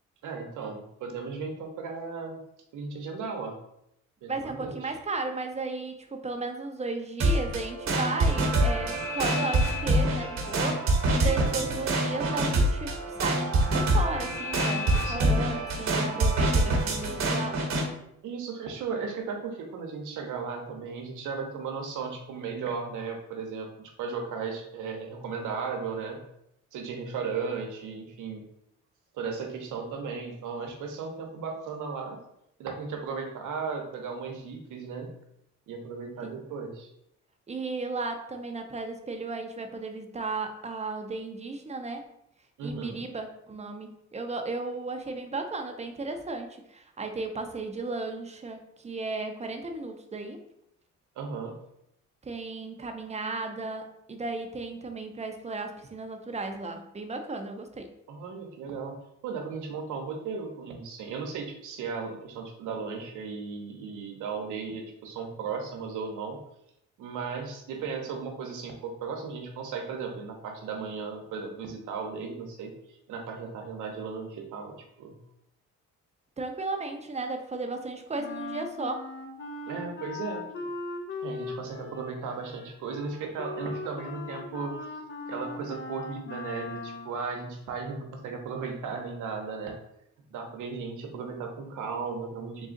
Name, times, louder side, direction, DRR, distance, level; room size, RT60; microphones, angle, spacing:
voice 1, 0.2-2.4 2.7-3.6 4.2-4.9 11.4-11.7 15.0-15.4 18.2-26.2 26.7-28.4 29.1-32.2 32.6-35.1 35.7-36.9 42.6-43.0 51.2-51.6 58.1-66.4 67.0-72.7 73.1-75.2 79.7-80.7 81.2-84.8 85.3-89.8 90.3-92.7, right 5 dB, 85° right, 3 dB, 0.9 m, -36 dB
voice 2, 4.3-13.5 13.7-17.6 36.2-36.4 37.5-42.0 42.6-50.4 52.2-57.9 76.4-79.1, right 3 dB, 20° right, 5 dB, 0.6 m, -35 dB
sound 1, 7.2-17.9, right 1 dB, 65° right, 1.1 m, -25 dB
Wind instrument woodwind instrument, 78.2-87.2, left 3 dB, 40° left, 0.7 m, -39 dB
3.7 x 2.4 x 3.8 m, 0.77 s
cardioid pair, 90°, 30 cm